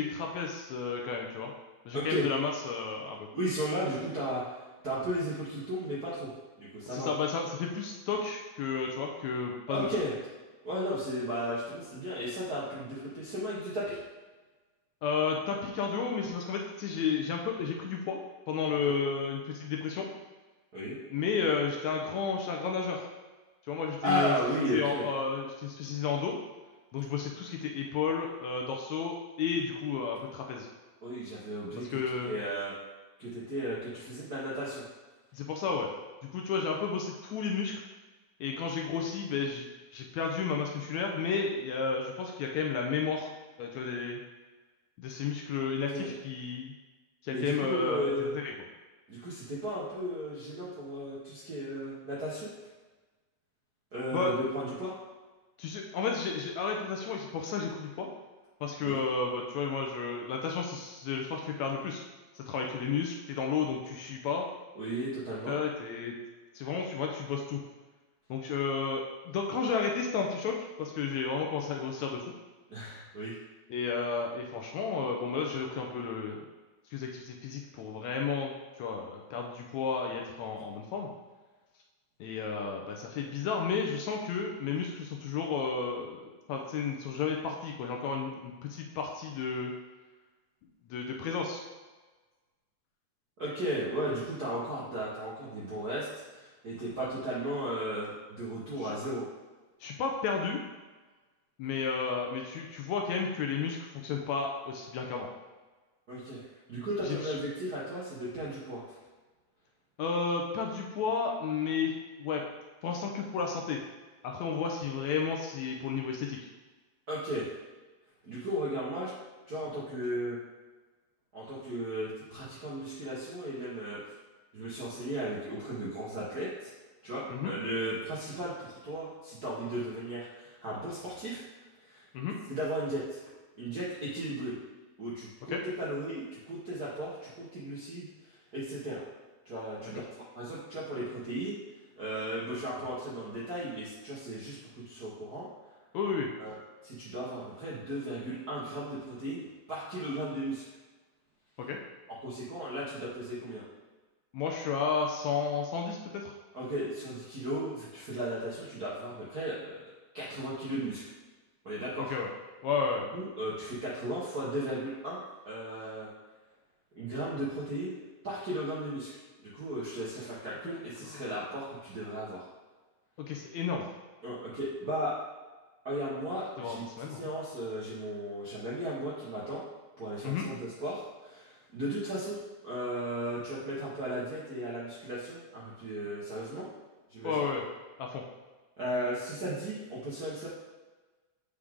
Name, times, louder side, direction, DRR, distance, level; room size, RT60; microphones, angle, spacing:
voice 1, 0.0-1.5 1.9-3.3 6.9-9.9 15.0-18.2 18.5-20.1 21.1-23.1 23.7-24.3 24.7-26.4 26.9-30.7 31.8-32.3 35.3-35.9 36.2-37.9 38.4-43.3 43.6-44.2 45.0-46.7 47.2-48.5 54.1-54.4 55.6-58.1 58.6-62.0 62.4-64.5 65.5-66.1 66.6-67.6 68.3-72.3 73.7-76.5 76.9-81.1 82.2-86.2 86.5-89.7 90.9-91.6 97.0-97.1 98.8-99.0 99.8-100.6 101.6-105.3 107.0-107.4 110.0-112.4 112.8-113.8 114.2-116.4 127.3-127.5 132.1-132.3 135.5-135.6 139.8-139.9 145.9-146.3 151.6-151.8 154.3-156.3 162.0-162.3 162.6-163.1 170.6-171.3 173.2-173.9 176.6-177.3 180.2-180.5 187.2-187.6 188.0-188.2, left 5 dB, 75° left, 1 dB, 1.8 m, -32 dB
voice 2, 1.9-2.3 3.3-4.6 4.8-6.3 6.6-7.1 9.7-10.1 10.6-14.0 18.8-18.9 20.7-21.0 24.0-25.1 31.0-32.7 33.2-34.8 45.9-46.2 47.3-48.3 49.1-52.5 53.9-54.9 58.8-59.0 64.7-65.6 72.7-73.3 93.4-99.3 106.1-106.4 106.7-108.8 117.1-117.5 118.2-119.1 119.5-120.4 121.3-124.0 124.5-126.7 127.0-131.4 131.8-132.0 132.5-133.2 133.5-134.5 135.0-139.0 139.4-141.6 142.0-144.6 144.8-145.5 146.4-146.6 146.8-150.6 152.2-153.6 156.5-159.8 160.1-161.1 161.6-162.1 163.1-166.1 166.9-169.1 169.4-172.4 174.2-175.1 175.8-176.8 177.1-179.6 180.0-182.4 182.6-186.7 187.1-187.5 188.8-190.5, equal, 55° right, -7 dB, 1.0 m, -35 dB
8.3 x 5.0 x 3.6 m, 1.3 s
omnidirectional pair, 3.6 m